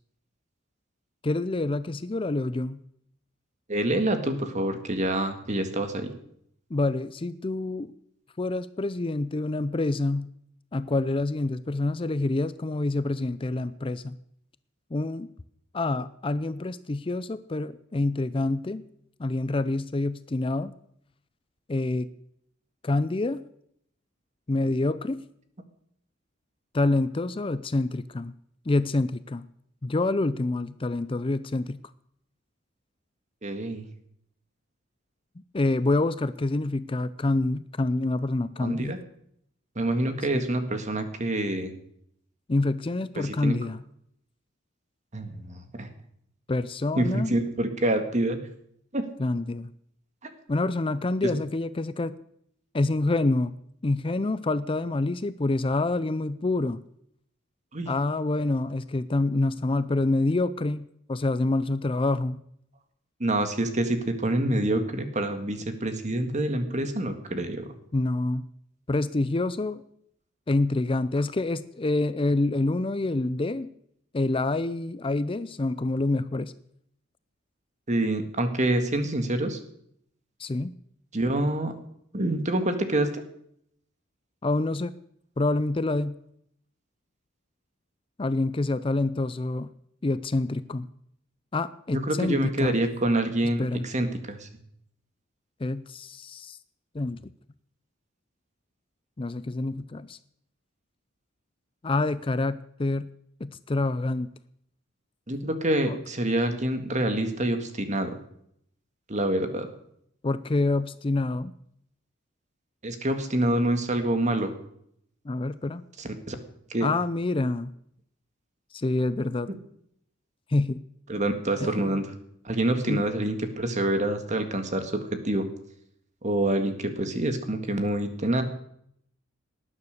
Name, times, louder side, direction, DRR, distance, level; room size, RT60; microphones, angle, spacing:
voice 1, 1.2-2.8 6.7-7.9 8.4-10.3 10.7-14.2 14.9-15.3 15.7-18.8 19.2-20.7 21.7-22.1 22.8-23.4 24.5-25.2 26.7-28.3 28.7-29.5 29.8-31.8 35.5-39.0 40.3-40.4 42.5-43.8 46.5-47.3 49.2-49.7 50.5-52.1 52.7-53.6 53.8-56.8 57.9-62.4 67.9-68.5 68.9-69.8 70.5-73.7 74.1-76.5 80.4-80.7 84.4-84.9 85.4-86.1 88.2-89.7 90.0-90.9 91.5-92.8 93.6-93.8 95.6-96.6 96.9-97.3 99.2-100.2 101.8-103.1 103.4-104.3 105.9-106.0 110.2-111.5 115.2-115.8 116.8-117.7 118.7-119.5 120.5-120.8 121.6-121.8 122.9-123.0, left 2 dB, 25° left, 14 dB, 0.5 m, -27 dB
voice 2, 3.7-6.1 33.4-33.8 38.6-39.0 39.8-41.7 43.2-43.6 45.1-45.9 47.0-48.4 48.9-49.0 50.2-50.3 57.7-57.9 63.2-67.7 77.9-79.6 81.1-81.7 82.1-83.2 91.9-94.5 105.3-108.2 109.1-109.7 112.8-114.5 116.0-116.4 116.7-116.9 119.5-119.6 121.1-122.1 122.4-125.5 126.2-128.4, right 1 dB, 35° right, 8 dB, 1.8 m, -27 dB
19.0 x 9.7 x 6.6 m, 0.71 s
head